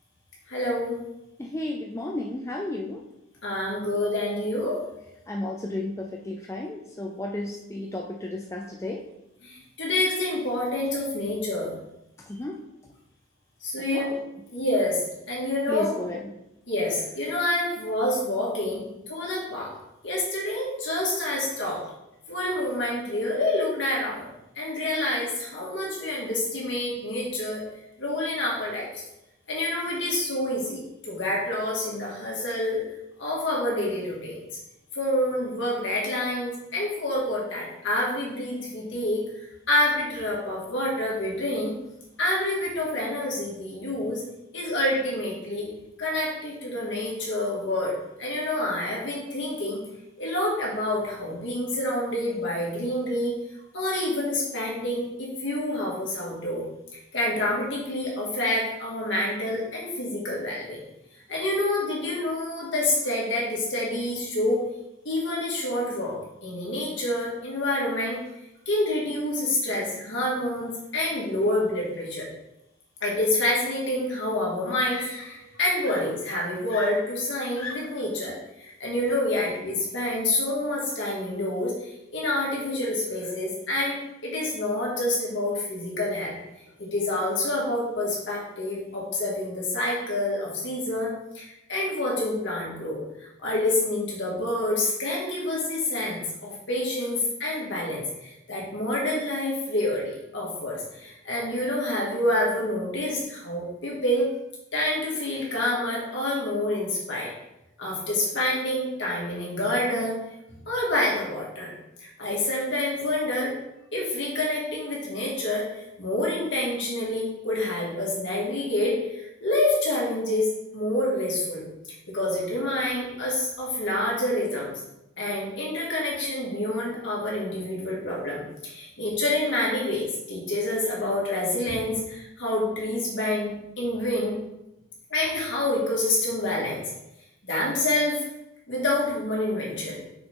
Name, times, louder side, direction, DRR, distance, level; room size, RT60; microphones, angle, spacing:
voice 1, 0.5-1.0 3.4-4.8 9.4-11.7 13.6-14.1 14.5-16.0 16.7-19.7 20.0-21.8 22.3-24.3 24.5-27.6 28.0-29.0 29.5-32.8 33.2-34.4 34.9-41.7 42.2-44.2 44.5-45.7 46.0-47.9 48.2-49.8 50.2-53.3 53.7-56.6 57.1-60.8 61.3-64.6 65.0-68.2 68.7-72.3 73.0-86.4 86.8-104.3 104.7-107.3 107.8-110.2 110.7-113.5 113.9-121.7 122.1-124.7 125.2-134.4 135.1-136.8 137.4-138.2 138.7-140.0, left 1 dB, 60° left, -4 dB, 2.2 m, -27 dB
voice 2, 1.4-3.0 5.3-9.0 12.3-12.6 13.8-14.1 15.7-16.3, left 2 dB, 15° left, 0 dB, 0.4 m, -33 dB
Screaming, 74.0-74.1 74.8-75.6 75.8-78.1 79.1-79.4, left 3 dB, 80° left, 1.2 m, -40 dB
6.2 x 6.1 x 3.7 m, 0.88 s
head